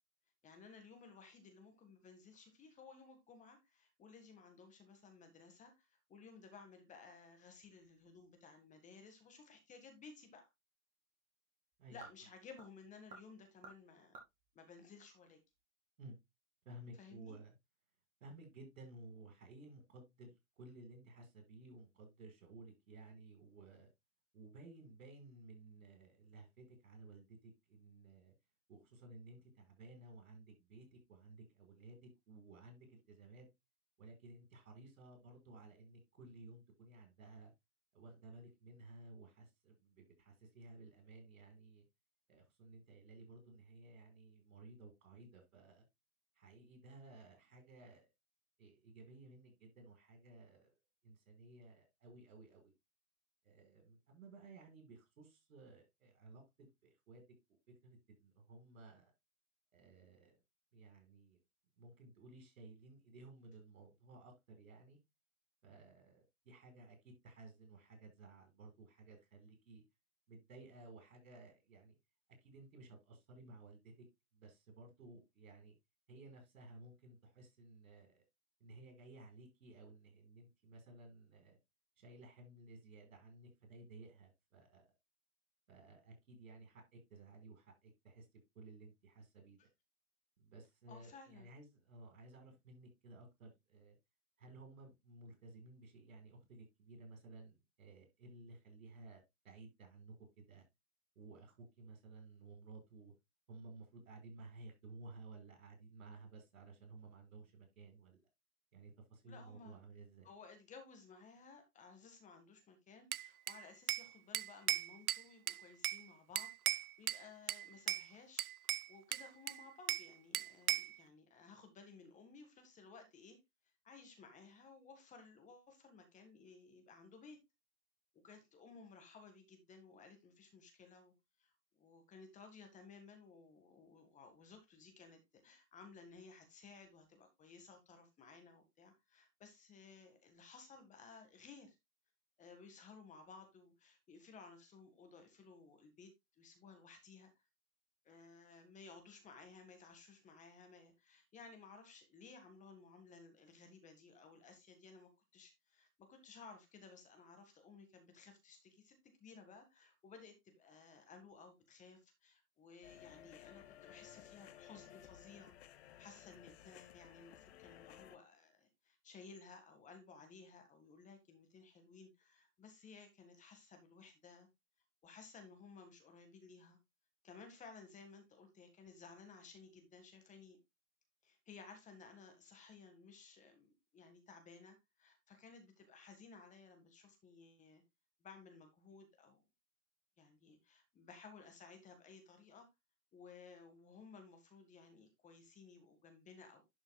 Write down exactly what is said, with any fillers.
يعني أنا اليوم الوحيد اللي ممكن ما بانزلش فيه هو يوم الجمعة، ولادي ما عندهمش مثلًا مدرسة، واليوم ده باعمل بقى غسيل للهدوم بتاع المدارس، وباشوف احتياجات بيتي بقى. لأ، أيوه، مش آه. عاجبهم إن أنا اليوم ده كمان ما ما بانزلش ولا آجي. إمم، فاهمِك فاهمني؟ و فاهمِك جدًا، وحقيقي مقدّر كل اللي أنتِ حاسة بيه، ومقدّر شعورِك يعني، و وباين باين من لهفتِك على والدتِك إن وخصوصًا إن أنتِ تعبانة وعندِك بيتِك وعندِك أولادِك وعندِك التزامات، ولكن أنتِ حريصة برضه على إنِّك كل يوم تكوني عندها، واخدة بالِك منها وحاس ب بتحسسيها بالأمان يعني، آآ، خصوصًا إن أنتِ قايلة لي برضه إن هي يعني مريضة وقَعيدة، فحقيقي ده حاجة إ إيجابية منِّك جدًا وحاجة إنسانية أوي، أوي، أوي. آمم، أمّا بقى يعني بخصوص آآ علاقتِك بإخواتِك وفكرة إن هم آآ يعني ممكن تقولي شايلين إيديهم من الموضوع أكتر يعني، فدي حاجة أكيد تحزِّن وحاجة تزعّل برضه وحاجة تخلّيكِ متضايقة وحاجة يعني أكيد أنتِ مش هتقصّري مع والدتِك، بس برضه يعني هي نَفْسها ممكن تحس إن إن هي جاية عليكِ أو إن إن أنتِ مثلًا شايلة حِمل زيادة عنِّك فده يضايقها، ف فأكيد يعني حقِّك تزعلي وحقِّك تحسّي بكل اللي أنتِ حاسة بيه ده. بس آه آه، يعني فعلًا. عايز آه، عايز أعرف منِّك كده أكتر آآ، هل هُم ملتزمين بشيء؟ يعني أختِك الكبيرة مثلًا آآ، إيه اللي يخلّيها بعيد عنّكم كده؟ وأخوكِ مثلًا ومراته هُم المفروض قاعدين معاها يخدموها والّا قاعدين معاها بس علشان هُم ما عندهمش مكان والّا يعني تفاصيل لأ الموضوع هُم عامل إزاي؟ هو اتجوّز معاها على أساس ما عندوش مكان، وعلى أساس ياخد باله بقى من مامته ويبقوا كويسين مع بعض، ويبقى ما سابهاش، وكده هُم مع بعض يعني آآ يعني هاخد بالي من أمي وفي نفس الوقت إيه، عايش معاها ووفّر ووفّر مكان ي يبقى عنده بيت. وكانت أمه مرحّبة بيه جدًا وقالت ما فيش مشكلة و وكانت راضية تمامًا و و وزوجته دي كانت عاملة إن هي هتساعد وهتبقى كويسة وطرف معانا وبتاع، بس آه، اللي حصل بقى غير، آآ بيسهروا مع بعض ويقفلوا على نفسهم أوضة، يقفلوا البيت ويسيبوها لوحديها، آآ ما يقعدوش معاها، ما يتعشوش معاها، ما ي يعني ما أعرفش ليه عاملوها المعاملة ال الغريبة دي أو القاسية دي، أنا ما كنتش ما كنتش أعرف كده، بس أنا عرفت أمي كانت بتخاف تشتكي، سِت كبيرة بقى وبدأت تبقى قلوقة وبتخاف، ويعني أنا كنت باحس فيها بحزن فظيع، حاسة إن ابنها يعني المفروض كان يبقى هو شايلها أو قلبه عليها أو يقول لها كلمتين حلوين، بس هي كانت حاسة بالوحدة وحاسة إن هم مش قريبين ليها. كمان فعلًا زي ما أنت قُلت هي كانت زعلانة عشاني جدًا، شايفاني هي عارفة إن أنا صحيًا مش يعني تعبانة، فكانت بتبقى حزينة عليَّ لمّا تشوفني باعمل مجهود أو يعني باحاول أساعدها بأي طريقة، و وهُم المفروض يعني كويسين يبقوا جنبنا أو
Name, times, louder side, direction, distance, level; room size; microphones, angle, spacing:
voice 1, 0.4-10.4 11.9-14.1 14.6-15.4 17.0-17.4 90.9-91.5 109.2-109.8 110.2-123.4 123.8-127.4 128.1-131.1 131.4-141.8 142.4-147.3 148.1-165.5 166.0-174.5 175.0-176.8 177.2-180.6 181.2-187.8 188.2-189.4 190.2-192.7 193.1-196.6, left 4 dB, 15° left, 1.7 m, -58 dB
sound 1, 11.7-15.7, right 3 dB, 15° right, 2.6 m, -61 dB
voice 2, 16.6-17.5 18.2-23.9 24.3-28.3 28.7-33.5 34.0-37.5 37.9-41.8 42.3-45.8 46.4-48.1 48.6-50.7 51.0-52.7 53.4-57.2 57.8-59.1 59.7-60.4 60.7-61.4 61.8-65.0 65.6-69.8 70.3-71.9 72.4-74.1 74.3-75.8 76.1-78.2 78.6-81.6 82.0-84.8 85.7-88.3 88.5-89.6 90.4-94.0 94.4-100.6 101.2-103.1 103.5-108.2 108.7-110.3, right 2 dB, 65° right, 5.9 m, -56 dB
Bell / Glass, 113.1-114.1 114.3-116.0 116.4-117.2 117.5-118.1 118.4-120.1 120.3-121.0, right 13 dB, 85° right, 0.5 m, -38 dB
sound 2, 162.8-168.2, left 12 dB, 45° left, 1.1 m, -58 dB
11.5 x 6.2 x 2.3 m
hypercardioid pair, 125°, 43 cm